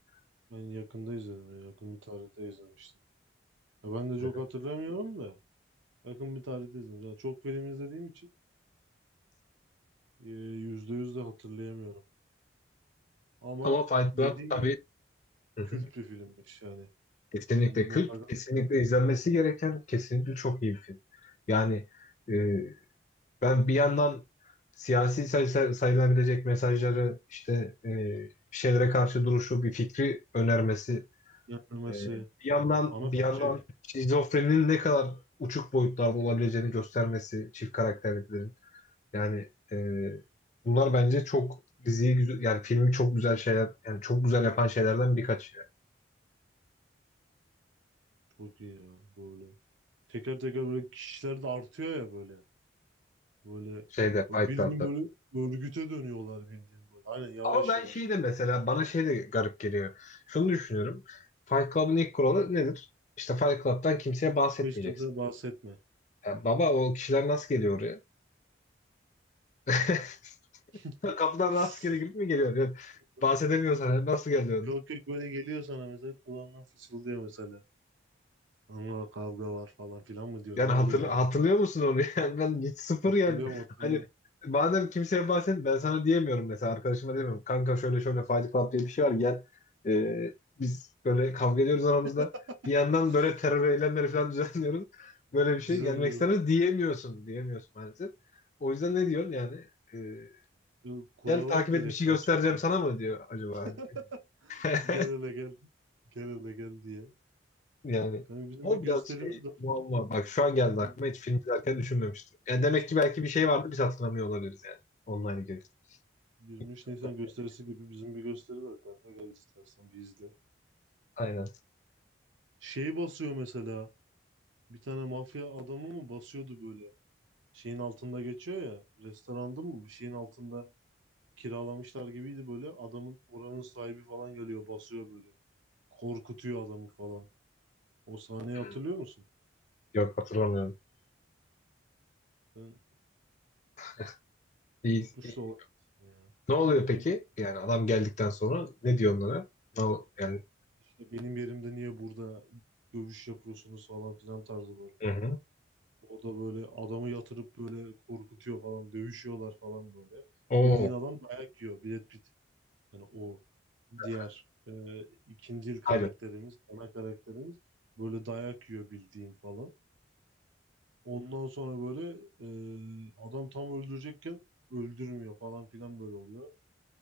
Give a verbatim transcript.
Ben yakında izledim. ya, Yakın bir tarihte izlemiştim. Ya ben de çok Evet. hatırlamıyorum da yakın bir tarihte izledim. Yani çok film izlediğim için e, yüzde yüz de hatırlayamıyorum. Ama Ama Fight Club dediğin gibi tabii hı hı, kült bir filmmiş yani. kesinlikle Onu kült, mutlaka kesinlikle izlenmesi gereken, kesinlikle çok iyi bir film. Yani e, ben bir yandan siyasi say- say- sayılabilecek mesajları işte e, bir şeylere karşı duruşu, bir fikri önermesi, e, yapılması bir yandan ana bir fikri. yandan şizofreninin ne kadar uçuk boyutlarda olabileceğini göstermesi çift karakterliklerin. Yani e, bunlar bence çok diziyi güzel, yani filmi çok güzel şeyler, yani çok güzel yapan şeylerden birkaç yani. Çok iyi ya böyle. Teker teker böyle kişiler de artıyor ya böyle. Böyle Şeyde Fight bildiğin Club'da. böyle örgüte dönüyorlar bildiğin böyle. Aynen Ama yavaş ben yavaş. şey de mesela bana şey de garip geliyor. Şunu düşünüyorum. Fight Club'ın ilk kuralı nedir? İşte Fight Club'tan kimseye bahsetmeyeceksin. Müstakil bahsetme. Ya baba o kişiler nasıl geliyor oraya? Kapıdan rastgele gibi mi geliyor? Yani bahsedemiyorsan nasıl geliyor? Yok yok böyle geliyor sana mesela kulağından fısıldıyor mesela. Ama kavga var falan filan mı diyor. Yani Ne hatırl oluyor? hatırlıyor musun onu? Yani ben hiç sıfır yani. Hatırlıyorum Hani hatırlıyorum. madem kimseye bahset, ben sana diyemiyorum mesela, arkadaşıma diyemiyorum. Kanka şöyle şöyle Fight Club diye bir şey var, gel. Ee, biz böyle kavga ediyoruz aramızda. Bir yandan böyle terör eylemleri falan düzenliyoruz. Böyle bir şey gelmek Düzenliyoruz. istemez diyemiyorsun. Diyemiyorsun maalesef. O yüzden ne diyorsun yani? Ee, Yok, gel Kur'an takip et, bir şey direkt açık. göstereceğim sana mı diyor acaba? Gel hele gel. Gel hele gel diye. Yani Yani bizim bir o biraz şey gösterimiz de muamma. Bak şu an geldi aklıma, hiç film izlerken düşünmemiştim. Yani demek ki belki bir şey vardı, biz hatırlamıyor olabiliriz yani. Onunla ilgili. yirmi üç Nisan gösterisi gibi bizim bir gösteri var kanka gel istersen bir izle. Aynen. Şeyi basıyor mesela. Bir tane mafya adamı mı basıyordu böyle. Şeyin altında geçiyor ya. Restoranda mı? Bir şeyin altında kiralamışlar gibiydi böyle. Adamın oranın sahibi falan geliyor basıyor böyle. Korkutuyor adamı falan. O sahneyi Hmm. hatırlıyor musun? Yok, hatırlamıyorum. Ben İyi. unutmuş da olabilirim ya. Ne oluyor peki? Yani adam geldikten sonra ne diyor onlara? Ne ol- Yani İşte benim yerimde niye burada dövüş yapıyorsunuz falan filan tarzı böyle. hı hı. O da böyle adamı yatırıp böyle korkutuyor falan. Dövüşüyorlar falan böyle. Bildiğin Oo, adam dayak yiyor. Brad Pitt. Yani o diğer e, ikincil aynen. karakterimiz, ana karakterimiz böyle dayak yiyor bildiğin falan. Ondan sonra böyle e, adam tam öldürecekken öldürmüyor falan filan böyle oluyor.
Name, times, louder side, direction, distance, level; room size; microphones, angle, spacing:
voice 1, 0.5-2.9 3.8-5.4 6.0-8.3 10.2-12.0 13.4-13.8 14.1-14.7 15.6-16.9 17.6-18.3 31.5-32.3 32.9-33.5 48.4-49.5 50.1-52.4 53.4-53.9 54.3-57.9 64.6-65.8 70.7-71.0 71.5-71.8 73.2-73.3 74.6-77.6 78.7-81.2 83.0-84.1 95.7-96.3 100.8-102.2 102.5-102.6 103.6-105.6 106.1-107.1 108.3-109.5 110.8-110.9 116.4-120.3 122.6-123.9 124.7-126.9 127.5-130.7 131.4-135.3 135.9-137.3 138.1-139.1 142.5-142.8 145.0-145.6 146.0-146.3 146.9-147.0 151.0-152.6 152.9-154.9 156.1-160.2 160.6-162.2 162.9-163.4 163.9-167.6 168.0-169.7 171.0-174.4 174.7-176.5, right 1 dB, 90° right, 0.8 m, -39 dB
voice 2, 13.6-14.8 15.6-15.8 17.3-21.0 21.5-21.8 22.3-22.7 23.4-24.2 24.8-31.0 31.9-33.6 33.9-38.5 39.1-40.2 40.6-41.6 41.8-45.6 53.9-54.7 57.4-61.2 61.5-62.9 63.2-64.9 66.2-68.0 69.7-70.3 71.0-72.9 73.2-74.7 80.6-83.4 83.8-84.0 84.4-89.4 89.8-90.3 90.6-92.3 92.7-98.1 98.6-99.7 99.9-100.3 101.3-103.7 104.6-105.1 107.8-108.2 108.6-114.8 115.1-115.6 121.2-121.5 138.6-138.7 139.9-140.7 143.8-144.1 144.8-145.3 146.5-149.4 149.8-150.4 155.0-155.4 160.5-160.9 164.0-164.1 165.9-166.1, left 2 dB, 40° left, 0.4 m, -28 dB
3.4 x 2.5 x 2.9 m
head